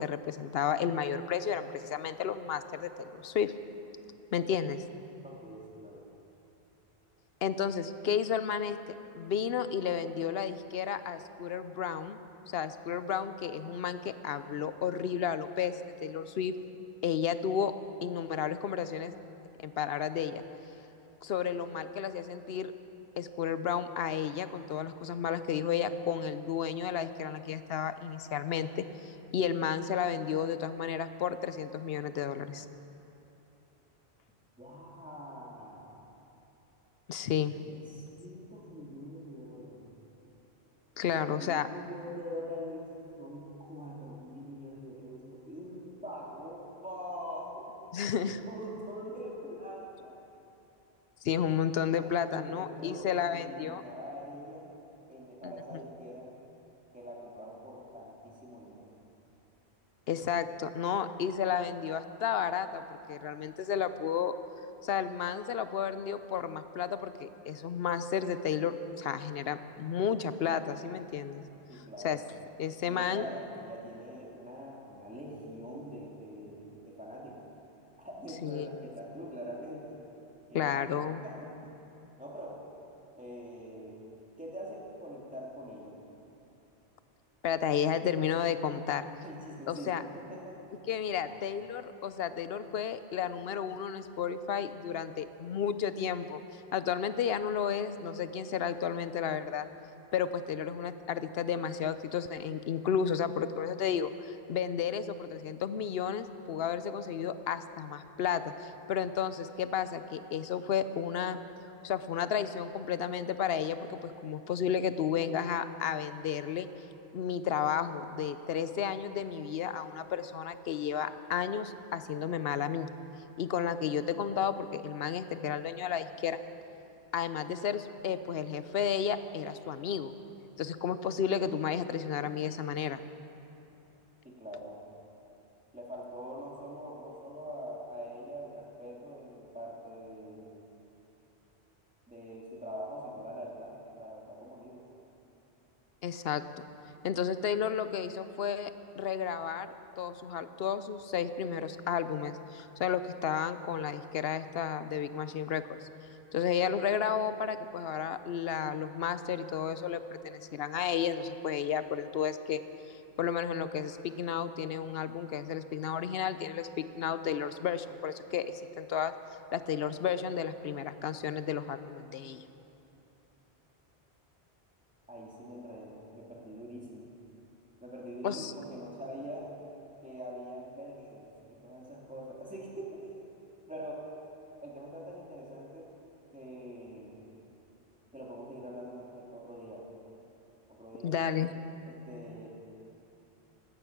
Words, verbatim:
que representaba el mayor precio eran precisamente los máster de Taylor Swift. ¿Me entiendes? Entonces, ¿qué hizo el man este? Vino y le vendió la disquera a Scooter Braun, o sea, Scooter Braun, que es un man que habló horrible, habló pez de Taylor Swift. Ella tuvo innumerables conversaciones, en palabras de ella, sobre lo mal que le hacía sentir Scooter Braun a ella, con todas las cosas malas que dijo ella, con el dueño de la disquera en la que ella estaba inicialmente, y el man se la vendió de todas maneras por trescientos millones de dólares. Sí. Claro, o sea, sí, es un montón de plata, ¿no? Y se la vendió. Exacto, no, y se la vendió hasta barata, porque realmente se la pudo, o sea, el man se la pudo haber vendido por más plata, porque esos masters de Taylor, o sea, generan mucha plata, ¿sí me entiendes? O sea, ese man, sí, claro. Espérate, ahí ya termino de contar. O sea, es que mira, Taylor, o sea, Taylor fue la número uno en Spotify durante mucho tiempo. Actualmente ya no lo es, no sé quién será actualmente, la verdad. Pero pues Taylor es una artista demasiado exitosa, en- incluso, o sea, por, por eso te digo, vender eso por trescientos millones pudo haberse conseguido hasta más plata. Pero entonces, ¿qué pasa? Que eso fue una, o sea, fue una traición completamente para ella, porque pues cómo es posible que tú vengas a, a venderle mi trabajo de trece años de mi vida a una persona que lleva años haciéndome mal a mí y con la que yo te he contado, porque el man este que era el dueño de la disquera, además de ser eh, pues el jefe de ella, era su amigo. Entonces, ¿cómo es posible que tú me vayas a traicionar a mí de esa manera? Sí, claro. Le faltó no solo, no solo a, a ella el respeto de parte de, de su trabajo, sino la lealtad, la lealtad como digo. Exacto. Entonces Taylor lo que hizo fue regrabar todos sus, al- todos sus seis primeros álbumes, o sea, los que estaban con la disquera esta de Big Machine Records. Entonces ella los regrabó para que pues ahora la- los máster y todo eso le pertenecieran a ella. Entonces pues ella, por eso tú ves que por lo menos en lo que es Speak Now tiene un álbum que es el Speak Now original, tiene el Speak Now Taylor's Version. Por eso es que existen todas las Taylor's Version de las primeras canciones de los álbumes de ella. Ahí sí me enredé, me perdí durísimo. Me perdí durísimo Pues porque no sabía que había créditos y todas esas cosas. Así que, pero el tema está tan interesante que, que lo podemos seguir hablando otro día. Otro día. dale. Este,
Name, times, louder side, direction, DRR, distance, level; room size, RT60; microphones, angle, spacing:
voice 1, 0.0-3.5 4.3-4.8 7.4-8.8 9.1-12.2 12.5-16.5 17.0-17.7 18.0-19.1 19.6-20.4 21.2-22.7 23.2-32.7 37.1-37.6 41.0-41.7 47.9-48.4 51.2-53.8 55.4-55.8 60.1-64.3 64.8-71.4 71.7-72.2 72.6-73.3 78.4-78.8 80.5-81.2 87.4-89.0 89.7-90.0 90.9-99.7 100.1-111.4 111.8-116.7 117.1-122.9 123.4-126.4 127.1-130.1 130.6-133.0 146.0-146.4 147.0-149.7 150.0-155.9 156.3-162.6 162.9-169.1 169.5-172.4 178.2-178.5 191.0-191.5, left 8 dB, 70° left, 12 dB, 0.9 m, -32 dB
voice 2, 5.2-6.0 34.6-36.0 37.7-40.0 41.4-42.9 43.2-47.8 48.2-50.2 52.0-52.1 52.4-54.7 55.1-56.3 56.9-58.9 71.7-72.2 72.9-77.5 78.0-80.0 80.5-81.0 81.2-81.5 82.2-82.6 83.2-84.0 84.4-86.0 89.2-90.6 91.2-91.5 134.2-134.8 135.7-140.6 142.1-144.9 175.1-177.1 177.8-179.5 180.0-183.2 183.7-184.0 184.6-185.9 186.3-187.2 188.1-189.9 190.7-191.2 191.8-192.5, equal, 5° right, -4 dB, 2.6 m, -44 dB
17.0 x 12.0 x 6.0 m, 2.9 s
omnidirectional pair, 1.1 m